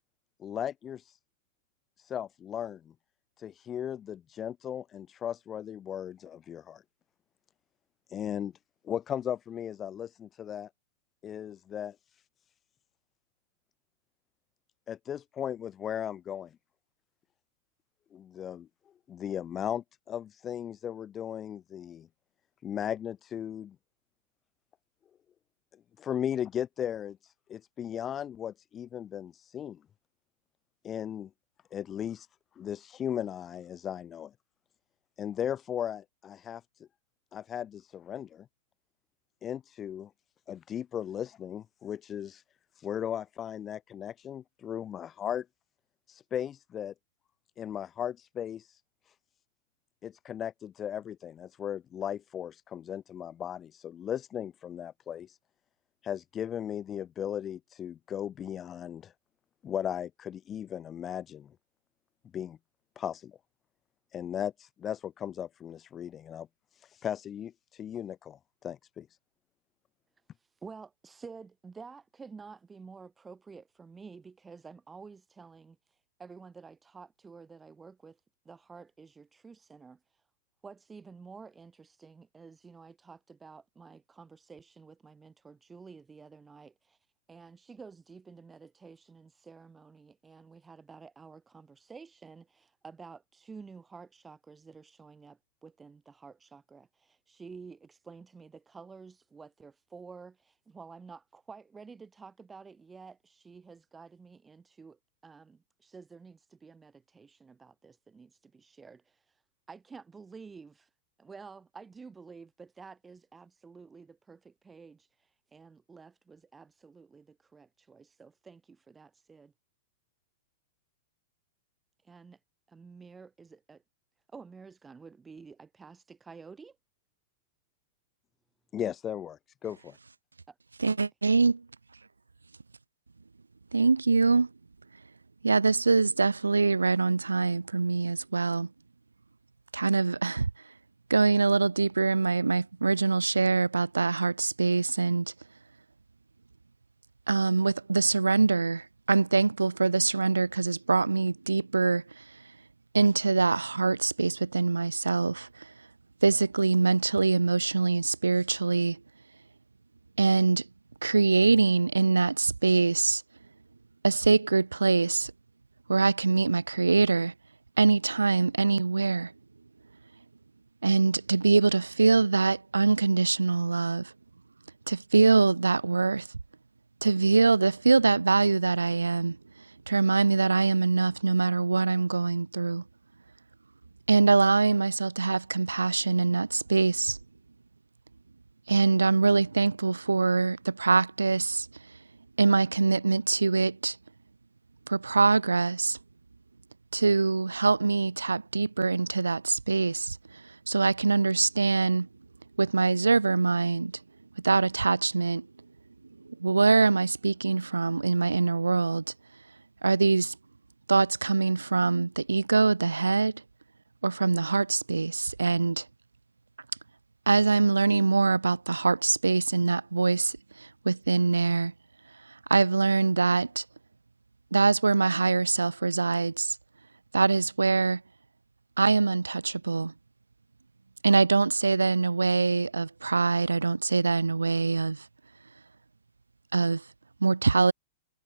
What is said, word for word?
let yourself learn to hear the gentle and trustworthy words of your heart. And what comes up for me as I listen to that is that at this point with where I'm going, the the amount of things that we're doing, the magnitude, for me to get there, it's it's beyond what's even been seen in at least this human eye as I know it. And therefore I, I have to I've had to surrender into a deeper listening, which is, where do I find that connection? Through my heart space. That in my heart space, it's connected to everything. That's where life force comes into my body. So listening from that place has given me the ability to go beyond what I could even imagine being possible. And that's that's what comes up from this reading. And I'll pass it you, to you, Nicole. Thanks, peace. Well, Sid, that could not be more appropriate for me, because I'm always telling everyone that I talk to or that I work with, the heart is your true center. What's even more interesting is, you know, I talked about my conversation with my mentor, Julia, the other night, and she goes deep into meditation and ceremony. And we had about an hour conversation about two new heart chakras that are showing up within the heart chakra. She explained to me the colors, what they're for. While I'm not quite ready to talk about it yet, she has guided me into, um, she says there needs to be a meditation about this that needs to be shared. I can't believe, well, I do believe, but that is absolutely the perfect page, and left was absolutely the correct choice. So thank you for that, Sid. And Amir, is it, a, oh, Amir's gone. Would it be, I passed to Coyote? Yes, that works. Go for it. Thank, thank you. Yeah, this was definitely right on time for me as well. Kind of going a little deeper in my, my original share about that heart space, and um, with the surrender, I'm thankful for the surrender because it's brought me deeper into that heart space within myself, physically, mentally, emotionally, and spiritually, and creating in that space a sacred place where I can meet my Creator anytime, anywhere. And to be able to feel that unconditional love, to feel that worth, to feel, to feel that value that I am, to remind me that I am enough no matter what I'm going through. And allowing myself to have compassion in that space. And I'm really thankful for the practice and my commitment to it, for progress, to help me tap deeper into that space, so I can understand with my observer mind, without attachment, where am I speaking from in my inner world? Are these thoughts coming from the ego, the head, or from the heart space? And as I'm learning more about the heart space and that voice within there, I've learned that that is where my higher self resides. That is where I am untouchable. And I don't say that in a way of pride. I don't say that in a way of, of mortality.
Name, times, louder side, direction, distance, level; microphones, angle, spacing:
voice 1, 0.4-1.2 2.0-2.9 3.4-6.8 8.1-8.5 8.8-10.7 11.2-12.2 14.9-16.6 18.1-18.7 19.1-22.1 22.6-23.8 25.7-29.8 30.8-31.3 31.7-32.3 32.5-34.3 35.2-36.9 37.3-38.5 39.4-40.1 40.5-42.4 42.7-45.5 46.1-46.9 47.6-49.1 50.0-55.4 56.0-59.1 59.6-61.5 62.3-62.6 62.9-63.4 64.1-69.2 128.7-130.0, left 9 dB, 25° left, 2.9 m, -37 dB
voice 2, 70.6-78.2 78.4-80.0 80.6-87.0 87.3-109.2 109.7-110.9 111.2-119.5 122.0-122.4 122.7-123.8 124.3-126.8 130.5-130.6 130.8-131.0, right 5 dB, 15° right, 6.5 m, -50 dB
voice 3, 130.8-131.6 133.7-134.5 135.4-138.7 139.7-140.5 141.1-145.3 147.3-152.2 152.9-155.7 156.2-159.0 160.2-160.6 161.0-163.2 164.0-165.3 165.9-167.3 167.8-169.3 170.8-174.1 174.9-176.3 177.0-179.4 179.9-182.8 184.1-187.2 188.7-191.7 192.4-194.0 194.9-196.0 196.9-202.1 202.6-204.0 204.4-205.5 206.4-209.0 209.8-210.3 210.9-213.3 214.0-215.8 217.3-221.7 222.5-223.6 224.5-226.6 227.1-228.0 228.8-229.9 231.0-235.0 236.5-236.8 237.2-237.7, right 4 dB, 85° right, 0.7 m, -24 dB
figure-of-eight pair, 100°, 0 cm